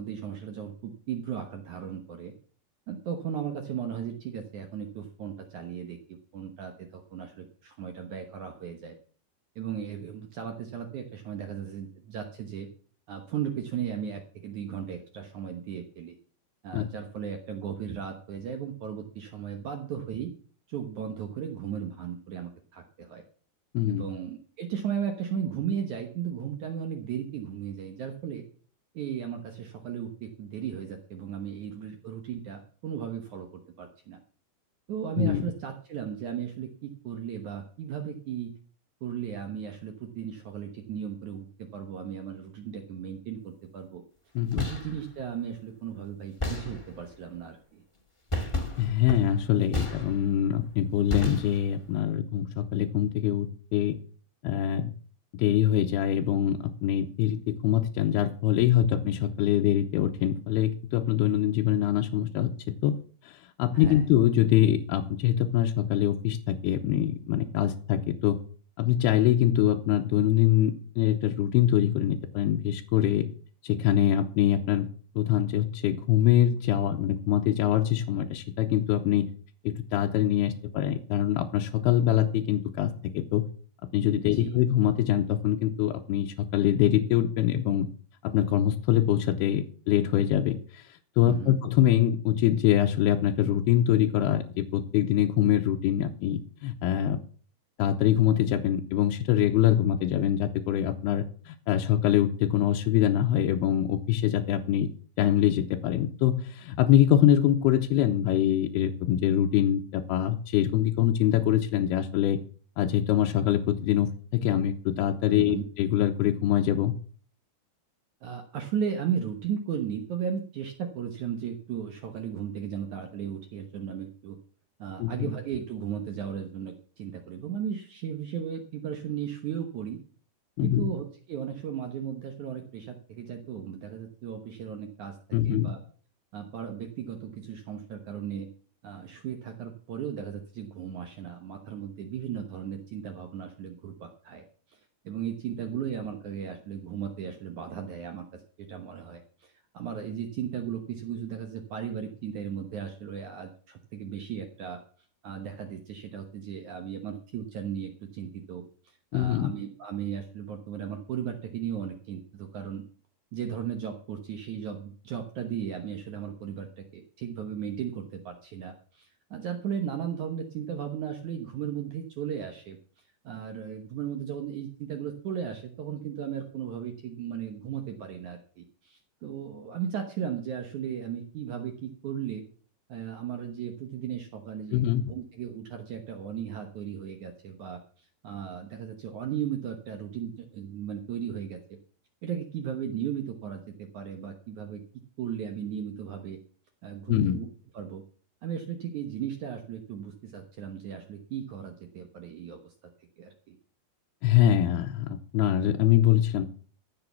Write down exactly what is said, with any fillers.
এই সমস্যাটা যখন খুব তীব্র আকার ধারণ করে, আ তখন আমার কাছে মনে হয় যে ঠিক আছে এখন একটু ফোনটা চালিয়ে দেখি। ফোনটাতে তখন আসলে সময়টা ব্যয় করা হয়ে যায়। এবং এ এম চালাতে, চালাতে একটা সময় দেখা যাচ্ছে যাচ্ছে যে আ ফোনের পেছনেই আমি এক থেকে দুই ঘন্টা এক্সট্রা সময় দিয়ে ফেলি। আ যার ফলে একটা গভীর রাত হয়ে যায় এবং পরবর্তী সময়ে বাধ্য হয়েই চোখ বন্ধ করে ঘুমের ভান করে আমাকে থাকতে হয়। হুম। এবং একটা সময় আমি একটা সময় ঘুমিয়ে যাই কিন্তু ঘুমটা আমি অনেক দেরিতে ঘুমিয়ে যাই। যার ফলে এই আমার কাছে সকালে উঠতে একটু দেরি হয়ে যাচ্ছে এবং আমি এই রু রুটিনটা কোনোভাবেই ফলো করতে পারছি না। তো আমি হুম। আসলে চাচ্ছিলাম যে আমি আসলে কি করলে বা কিভাবে কি করলে আমি আসলে প্রতিদিন সকালে ঠিক নিয়ম করে উঠতে পারবো, আমি আমার রুটিনটাকে মেইনটেইন করতে পারবো। হুম, তো হুম। এই জিনিসটা আমি আসলে কোনোভাবে ভাই বুঝে উঠতে পারছিলাম না আরকি। হ্যাঁ, আসলেই কারণ আপনি বললেন যে আপনার ঘুম সকালে ঘুম থেকে উঠতে অ্যা দেরি হয়ে যায় এবং আপনি দেরিতে ঘুমাতে চান। যার ফলেই হয়তো আপনি সকালে দেরিতে ওঠেন। ফলে কিন্তু আপনার দৈনন্দিন জীবনে নানা সমস্যা হচ্ছে। তো আপনি হ্যাঁ, কিন্তু যদি আপ যেহেতু আপনার সকালে অফিস থাকে, আপনি মানে কাজ থাকে। তো আপনি চাইলেই কিন্তু আপনার দৈনন্দিন এ একটা রুটিন তৈরি করে নিতে পারেন। বিশেষ করে সেখানে আপনি আপনার প্রধান যে হচ্ছে ঘুমের যাওয়া মানে ঘুমাতে যাওয়ার যে সময়টা সেটা কিন্তু আপনি একটু তাড়াতাড়ি নিয়ে আসতে পারেন। কারণ আপনার সকাল বেলাতেই কিন্তু কাজ থাকে। তো আপনি যদি জি, দেরি করে ঘুমাতে যান তখন কিন্তু আপনি সকালে দেরিতে উঠবেন এবং আপনার কর্মস্থলে পৌঁছাতে লেট হয়ে যাবে। তো হুম, আপনার প্রথম এই উচিত যে আসলে আপনার একটা রুটিন তৈরি করা যে প্রত্যেক দিনে ঘুমের রুটিন আপনি আ তাড়াতাড়ি ঘুমাতে যাবেন এবং সেটা রেগুলার ঘুমাতে যাবেন যাতে করে আপনার আ সকালে উঠতে কোনো অসুবিধা না হয় এবং অফিসে যাতে আপনি টাইমলি যেতে পারেন। তো আপনি কি কখনো এরকম করেছিলেন ভাই এরকম যে রুটিনটা বা হচ্ছে এরকম কি কখনো চিন্তা করেছিলেন যে আসলে আ যেহেতু আমার সকালে প্রতিদিন অফিস থাকে আমি একটু তাড়াতাড়ি হুম। রেগুলার করে ঘুমায় যাবো? আ আসলে আমি রুটিন করিনি। তবে আমি চেষ্টা করেছিলাম যে একটু সকালে ঘুম থেকে যেন তাড়াতাড়ি উঠি এর জন্য আমি একটু আ হু, হু, আগেভাগে একটু ঘুমোতে যাওয়ার জন্য চিন্তা করি এবং আমি সে হিসেবে প্রিপারেশন নিয়ে শুয়েও পড়ি। হু, হু, কিন্তু হচ্ছে কি অনেক সময় মাঝে মধ্যে আসলে অনেক প্রেশার থেকে যায় তো। দেখা যাচ্ছে যে অফিসের অনেক কাজ হু, থাকে হু, বা আ পার ব্যক্তিগত কিছু সমস্যার কারণে আ শুয়ে থাকার পরেও দেখা যাচ্ছে যে ঘুম আসে না। মাথার মধ্যে বিভিন্ন ধরনের চিন্তাভাবনা আসলে ঘুরপাক খায়। এবং এই চিন্তাগুলোই আমাকে আসলে ঘুমাতে আসলে বাধা দেয় আমার কাছে যেটা মনে হয়। আমার এই যে চিন্তাগুলো কিছু, কিছু দেখা যাচ্ছে পারিবারিক চিন্তা এর মধ্যে আসলে আ সবথেকে বেশি একটা আ দেখা দিচ্ছে সেটা হচ্ছে যে আমি আমার ফিউচার নিয়ে একটু চিন্তিত। হু, আ হু, আমি আমি আসলে বর্তমানে আমার পরিবারটাকে নিয়েও অনেক চিন্তিত। কারণ যে ধরনের জব করছি সেই জব জবটা দিয়ে আমি আসলে আমার পরিবারটাকে ঠিকভাবে মেইনটেইন করতে পারছি না। আ যার ফলে নানান ধরনের চিন্তাভাবনা আসলে এই ঘুমের মধ্যেই চলে আসে। আর এ ঘুমের মধ্যে যখন এই চিন্তাগুলো চলে আসে, তখন কিন্তু আমি আর কোনোভাবেই ঠিক মানে ঘুমাতে পারি না আরকি। তো আমি চাচ্ছিলাম যে আসলে আমি কিভাবে কি করলে আ আমার যে প্রতিদিনের সকালে হু, যে হু, ঘুম থেকে উঠার যে একটা অনীহা তৈরি হয়ে গেছে বা আ দেখা যাচ্ছে অনিয়মিত একটা রুটিন ত মানে তৈরি হয়ে গেছে। এটাকে কিভাবে নিয়মিত করা যেতে পারে বা কিভাবে কি করলে আমি নিয়মিতভাবে আ ঘুম হুম। থেকে উঠতে পারবো? আমি আসলে ঠিক এই জিনিসটা আসলে একটু বুঝতে চাচ্ছিলাম যে আসলে কি করা যেতে পারে এই অবস্থা থেকে আরকি। হ্যাঁ, আপনার আমি বলেছিলাম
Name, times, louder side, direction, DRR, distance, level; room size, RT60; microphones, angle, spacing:
voice 1, 0.0-2.3 2.9-8.9 9.6-12.7 13.1-16.1 16.6-20.3 20.7-23.2 23.9-28.4 28.9-34.2 34.9-38.5 39.0-41.5 41.7-44.0 44.5-47.8 63.7-64.1 84.2-84.6 91.2-91.6 115.3-115.6 118.2-124.4 124.8-130.0 130.6-135.8 136.3-138.5 138.8-144.4 144.7-144.8 145.0-154.8 155.2-158.6 159.1-162.8 163.3-172.8 173.2-182.4 182.9-187.8 188.2-191.6 192.2-194.8 195.2-196.4 196.8-197.5 197.7-198.0 198.4-202.7 203.2-203.6, right 8 dB, 70° right, 5 dB, 1.9 m, -36 dB
voice 2, 35.2-35.5 44.4-44.7 48.8-54.0 54.4-54.9 55.3-62.5 62.8-62.9 63.2-68.4 68.8-73.3 73.6-74.9 75.2-79.3 79.6-83.4 83.9-87.9 88.2-90.8 91.2-97.2 97.8-104.9 105.2-112.4 112.8-116.9 125.0-125.3 130.6-130.9 135.3-135.7 159.1-159.5 184.7-185.0 197.1-197.4 204.2-206.4, left 11 dB, 80° left, 3 dB, 2.5 m, -24 dB
sound 1, 44.4-45.1 46.4-47.1 48.3-50.5 51.1-51.9, left 1 dB, 30° left, 0.5 m, -33 dB
14.0 x 6.9 x 7.1 m, 0.43 s
omnidirectional pair, 5.2 m